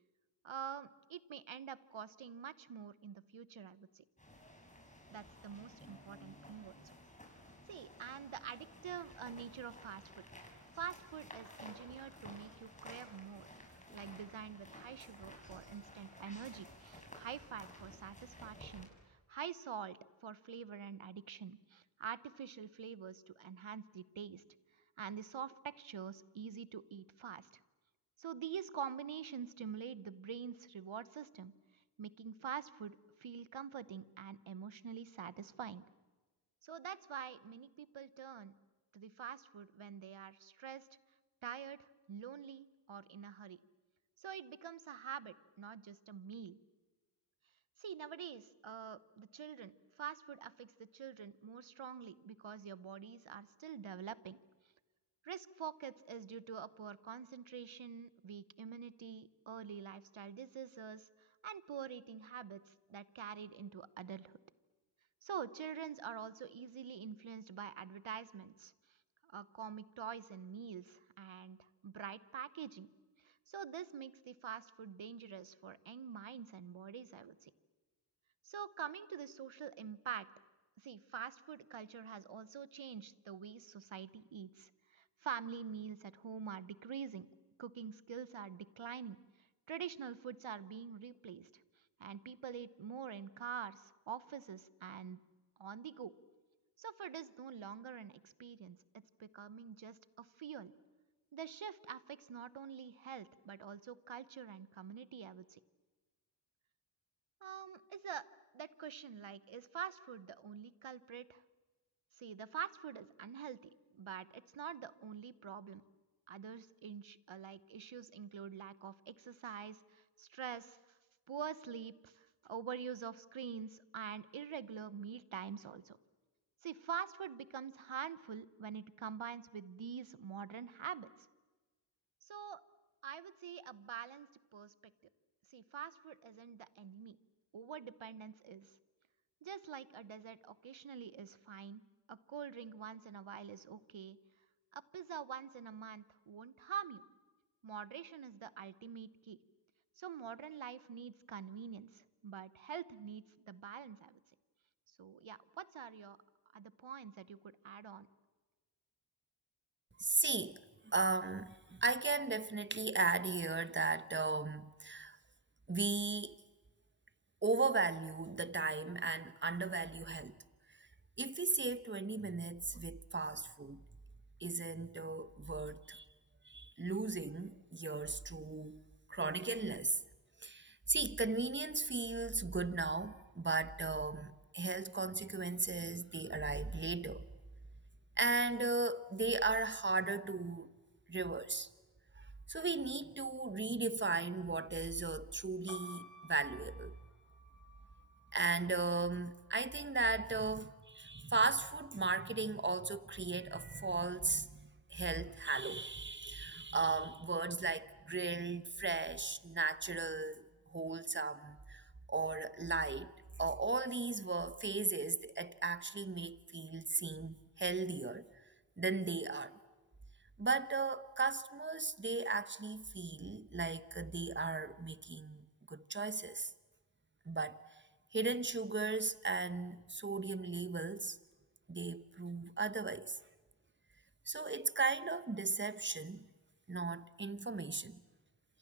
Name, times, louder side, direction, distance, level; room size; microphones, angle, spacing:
voice 1, 0.4-4.0 5.1-6.9 7.7-10.2 10.7-13.5 13.9-24.4 25.0-27.6 28.2-31.5 32.0-35.8 36.6-38.5 38.9-40.9 41.4-43.6 44.2-46.6 47.8-54.4 55.2-64.4 65.2-68.7 69.2-71.6 71.8-72.9 73.2-77.5 78.4-80.3 80.8-87.3 87.6-89.2 89.7-91.6 92.0-95.2 95.6-96.1 96.8-100.7 101.3-105.6 107.4-108.2 108.5-111.4 112.2-115.8 116.3-120.8 121.3-126.0 126.6-131.1 132.2-132.6 133.0-134.9 135.5-137.2 137.5-138.7 139.4-141.8 142.1-144.2 144.7-147.0 147.6-149.4 150.0-154.2 154.9-156.2 156.5-157.4 157.6-158.1, right 8 dB, 70° right, 1.1 m, -46 dB
sound 1, 4.2-18.8, left 1 dB, 15° left, 6.8 m, -55 dB
voice 2, 160.0-160.6 160.8-165.2 165.7-166.3 167.4-170.4 171.2-173.8 174.4-176.0 176.4-178.8 179.1-180.0 180.4-187.2 188.2-190.7 191.1-191.7 192.2-197.0 198.3-211.8 212.1-213.1 213.4-218.3 218.8-219.5 220.4-225.4 225.7-226.5 227.3-227.6 228.1-231.2 231.7-233.2 234.3-236.3 236.7-238.0, right 3 dB, 25° right, 1.1 m, -36 dB
sound 2, 195.7-199.5 200.3-201.1, left 2 dB, 75° left, 4.6 m, -55 dB
28.0 x 26.5 x 7.4 m
cardioid pair, 55°, 48 cm